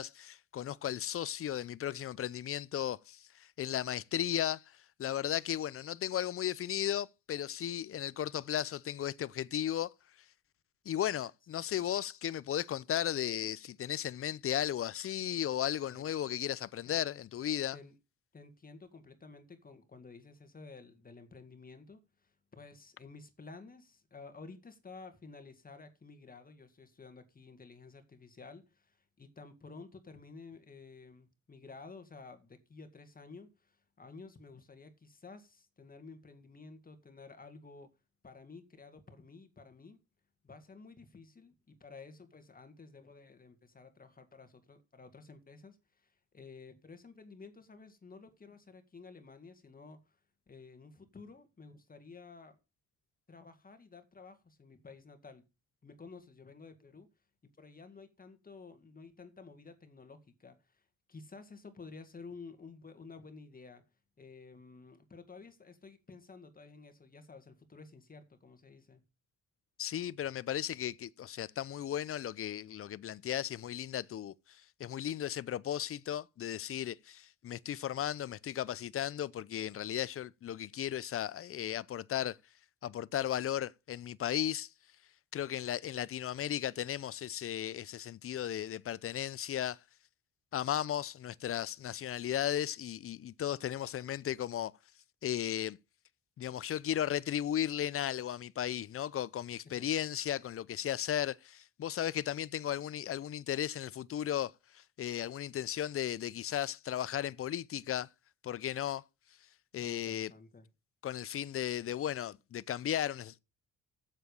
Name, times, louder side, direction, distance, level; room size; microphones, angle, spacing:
voice 1, 0.0-4.6 5.0-9.9 10.9-17.8 69.8-82.4 82.8-84.7 85.3-89.8 90.5-94.7 95.2-95.8 96.4-108.1 108.4-109.0 109.7-110.3 111.0-113.4, left 11 dB, 50° left, 0.6 m, -35 dB
voice 2, 18.3-37.9 38.2-40.0 40.4-50.2 50.5-52.6 53.3-55.4 55.8-57.1 57.6-63.8 64.2-69.0 99.8-99.9 109.8-110.7, left 4 dB, 30° left, 2.0 m, -52 dB
8.1 x 7.5 x 6.6 m
cardioid pair, 90°, 30 cm